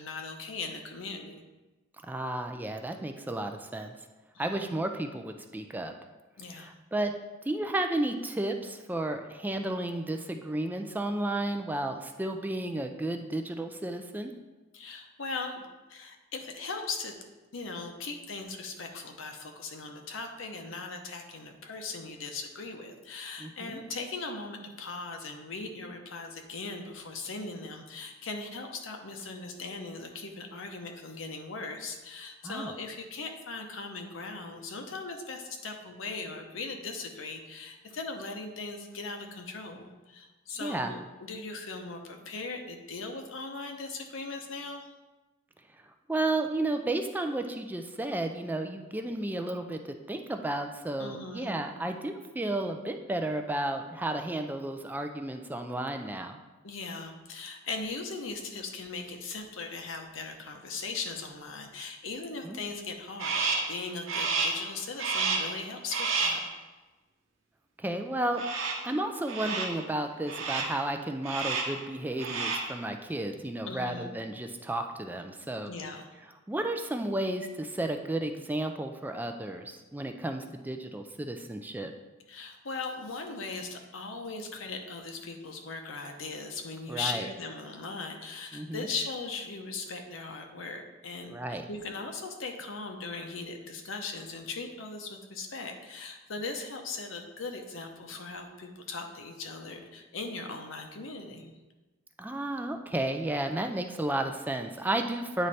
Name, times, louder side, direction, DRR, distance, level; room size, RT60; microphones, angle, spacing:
voice 1, 0.0-1.4 4.3-4.7 6.4-6.7 14.7-17.2 17.5-44.9 51.0-51.5 56.6-66.4 73.7-74.1 75.7-76.1 82.3-101.6, left 3 dB, 80° left, 4 dB, 0.8 m, -39 dB
voice 2, 2.0-3.9 4.4-5.9 6.5-7.1 7.4-14.3 23.4-23.8 32.4-32.7 40.6-40.9 46.1-49.8 50.1-56.4 62.4-62.6 67.8-68.4 68.8-75.7 76.5-81.9 86.9-87.3 88.5-88.9 91.3-91.6 102.2-105.5, right 1 dB, 10° right, 5 dB, 0.3 m, -32 dB
Crow, 63.2-63.8 64.1-64.7 65.0-65.6 65.9-66.5 68.4-68.9 69.3-69.8 70.3-70.8 71.2-71.8 72.1-72.8, right 4 dB, 85° right, 1.0 m, -30 dB
9.0 x 3.2 x 4.1 m, 1.2 s
head